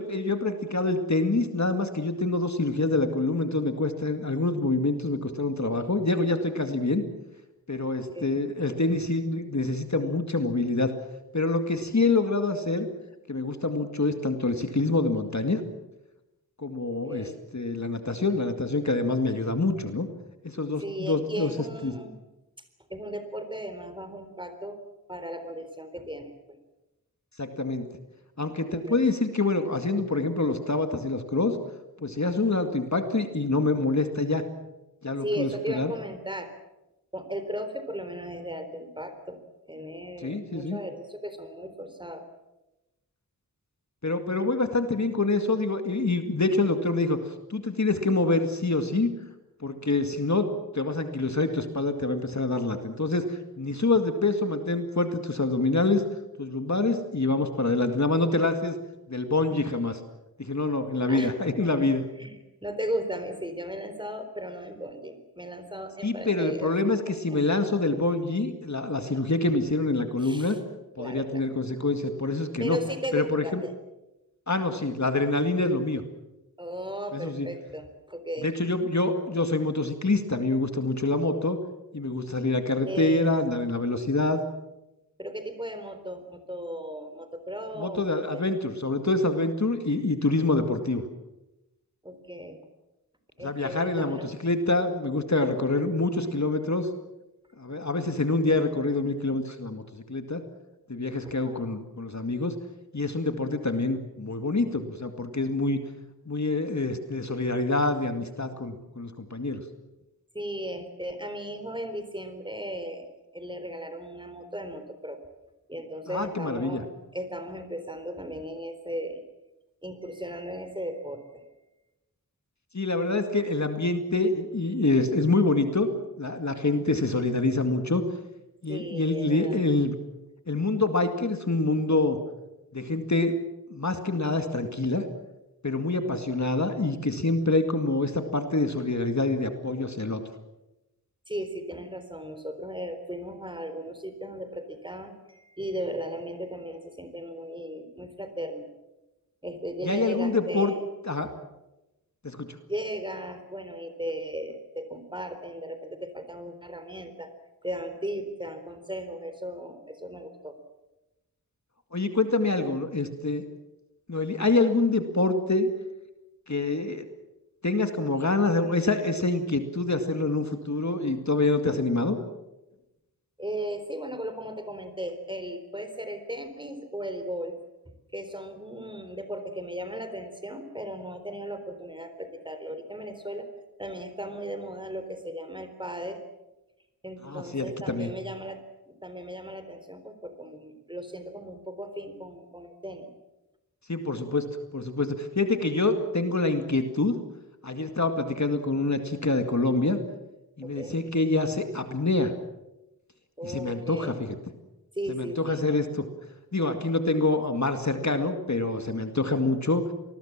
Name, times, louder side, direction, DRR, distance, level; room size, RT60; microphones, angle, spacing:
voice 1, 0.0-7.0 7.7-10.9 11.3-12.9 13.3-15.6 16.6-17.3 17.5-20.1 20.4-21.5 21.8-21.9 27.4-27.9 28.4-31.6 32.0-34.4 35.0-35.9 40.2-40.8 44.0-47.2 47.5-49.1 49.6-50.5 50.7-56.0 56.4-58.8 59.1-60.0 60.4-62.0 66.0-70.6 71.0-72.8 73.1-73.6 74.5-76.0 77.1-77.5 78.4-81.6 81.9-84.4 87.8-91.0 93.4-96.9 97.6-100.4 100.9-102.6 102.9-105.8 106.3-109.6 116.1-116.8 122.7-125.9 126.2-128.0 128.6-129.9 130.5-132.2 132.7-133.4 133.7-135.0 135.6-140.2 149.8-150.7 151.1-151.3 152.2-152.5 161.9-163.4 164.1-165.7 166.5-167.1 167.6-172.2 187.2-188.1 193.9-194.4 194.7-197.2 197.6-200.0 200.6-202.3 203.4-204.4 205.1-206.0 206.5-209.9, left 2 dB, 50° left, 7 dB, 2.1 m, -26 dB
voice 2, 8.0-8.4 17.1-17.4 20.8-22.2 22.9-24.8 25.1-26.3 28.7-29.0 35.2-36.5 37.1-39.4 39.7-42.3 61.1-61.3 61.6-61.7 62.2-66.7 67.1-67.4 70.2-70.6 71.0-71.4 72.6-73.7 76.6-78.5 82.9-83.3 85.2-88.5 92.0-92.6 93.4-94.3 101.2-101.6 110.3-115.2 115.7-119.2 119.8-121.4 128.7-129.6 141.3-148.7 149.4-150.8 152.7-157.3 157.6-160.6 173.4-177.6 178.1-183.5 183.8-186.2 187.0-193.1 200.6-201.0 203.4-204.2 204.9-205.6, equal, 15° right, 9 dB, 4.0 m, -36 dB
27.0 x 20.0 x 7.4 m, 0.97 s
wide cardioid pair, 70°, 36 cm